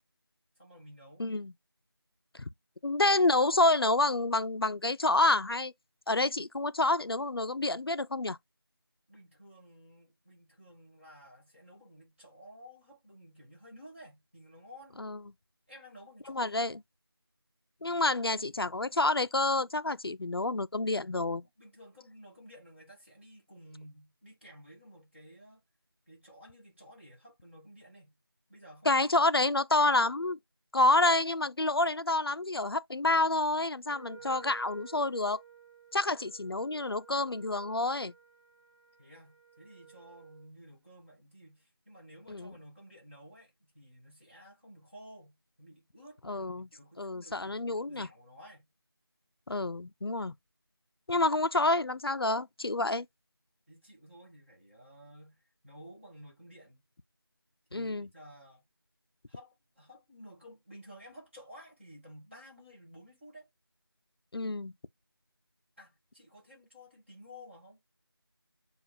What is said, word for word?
Xong rồi mình nấu. Ừm. Ừm, thế nấu xôi nấu bằng bằng bằng cái chõ à? Hay ở đây chị không có chõ, chị nấu bằng nồi cơm điện, biết được không nhỉ? Bình thường bình thường là sẽ nấu bằng cái chõ hấp bằng, kiểu như, hơi nước ấy, thì nó ngon. Ờ. Em đang nấu bằng cái Nhưng chõ mà đấy. đây nhưng mà nhà chị chả có cái chõ đấy cơ, chắc là chị phải nấu bằng nồi cơm điện rồi. Bình thường cơm nồi cơm điện là người ta sẽ đi cùng đi kèm với cả một cái, ơ, cái chõ như cái chõ để hấp vào nồi cơm điện ấy. Bây giờ không Cái chõ đấy nó to lắm. Ờ. Có đây, nhưng mà cái lỗ đấy nó to lắm, như kiểu hấp bánh bao thôi, làm sao mình cho gạo nấu xôi được. Chắc là chị chỉ nấu như là nấu cơm bình thường thôi. Thế à? Thế thì cho như nấu cơm vậy. Thì nhưng mà nếu mà cho Ừm. vào nồi cơm điện nấu ấy, thì nó sẽ không được khô, nó bị ướt, Ừ, bị s thiếu không ừ, được sợ nó cái độ nhũn nhỉ? dẻo của nó ấy. Ừ, đúng rồi. Nhưng mà không có chõ thì làm sao giờ? Chịu vậy. Thế chịu thôi thì phải, ờ, nấu bằng nồi cơm điện. Thì bây Ừm. giờ hấp hấp nồi cơm bình thường em hấp chõ ấy thì tầm ba mươi đến bốn mươi phút đấy. Ừm. À, chị có thêm cho thêm tí ngô vào không?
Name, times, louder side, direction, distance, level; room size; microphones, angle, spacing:
voice 1, 0.6-1.3 9.1-15.1 15.7-16.7 21.6-25.6 26.1-28.2 28.5-29.0 30.8-31.0 34.2-34.6 39.0-48.7 53.7-56.8 57.7-58.6 59.3-63.5 65.8-67.8, equal, 30° right, 2.0 m, -53 dB
voice 2, 1.2-1.5 2.3-2.4 2.8-5.7 6.1-8.4 15.0-15.2 16.3-16.8 17.8-21.4 28.9-30.4 30.7-35.4 35.9-38.1 42.3-42.5 46.3-46.7 47.0-48.1 49.5-50.3 51.1-53.1 57.7-58.1 64.3-64.7, left 2 dB, 70° left, 0.4 m, -28 dB
Wind instrument woodwind instrument, 33.8-40.5, right 7 dB, 60° right, 1.2 m, -53 dB
6.7 x 2.4 x 2.6 m
figure-of-eight pair, 175°, 13 cm